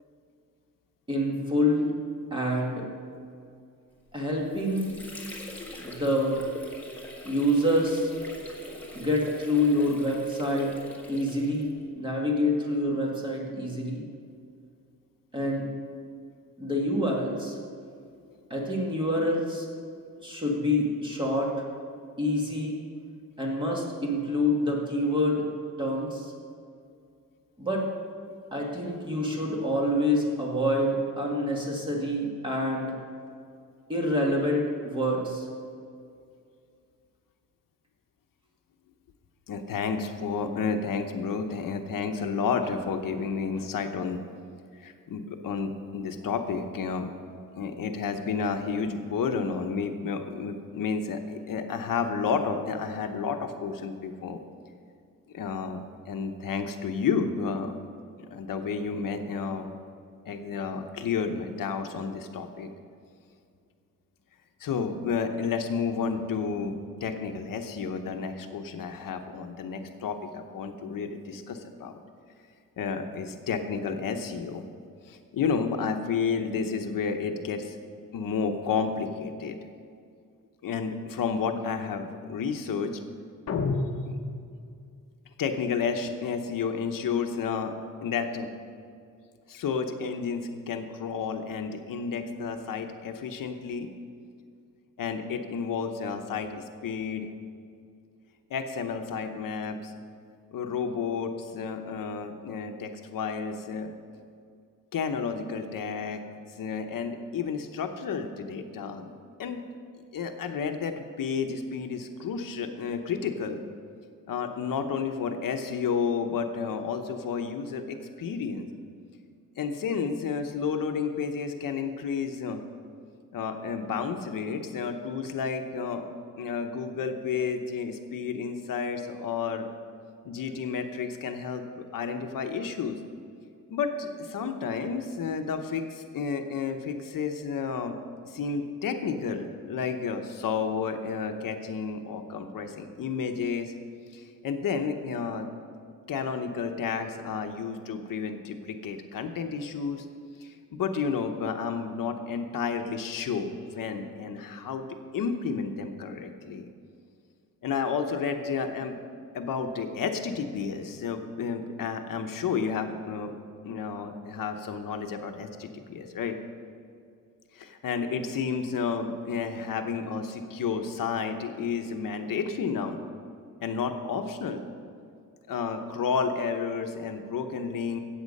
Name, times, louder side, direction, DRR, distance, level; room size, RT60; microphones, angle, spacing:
voice 1, 1.1-1.9 2.3-2.9 4.1-4.9 5.8-6.4 7.2-8.1 8.9-10.7 11.1-11.7 12.0-14.0 15.3-15.7 16.6-17.6 18.5-19.7 20.2-21.6 22.2-22.8 23.4-25.4 25.8-26.3 27.6-27.8 28.5-32.9 33.9-35.5, left 1 dB, 15° right, -2 dB, 2.0 m, -27 dB
Water / Sink (filling or washing), 4.2-11.9, left 1 dB, 5° left, 1.6 m, -43 dB
voice 2, 39.5-44.2 44.8-47.1 47.6-54.4 55.3-57.7 58.3-59.7 60.3-62.7 64.6-72.0 72.8-74.7 75.1-77.8 78.1-79.6 80.6-83.0 85.4-87.7 88.0-88.5 89.5-93.9 95.0-97.3 98.5-99.9 100.5-103.9 104.9-106.2 106.6-109.0 109.4-109.6 110.1-113.6 114.3-118.7 119.6-122.6 123.3-126.0 126.4-129.7 130.2-133.0 133.7-138.0 138.2-143.7 144.1-145.5 146.1-150.1 150.4-154.8 155.1-156.7 157.6-159.0 159.3-163.4 163.6-166.4 167.5-173.0 173.6-174.6 175.5-178.0, left 5 dB, 75° left, 6 dB, 0.9 m, -31 dB
sound 1, 83.5-84.9, left 3 dB, 50° left, 0.9 m, -30 dB
15.0 x 8.1 x 5.4 m, 2.3 s
wide cardioid pair, 175°, 33 cm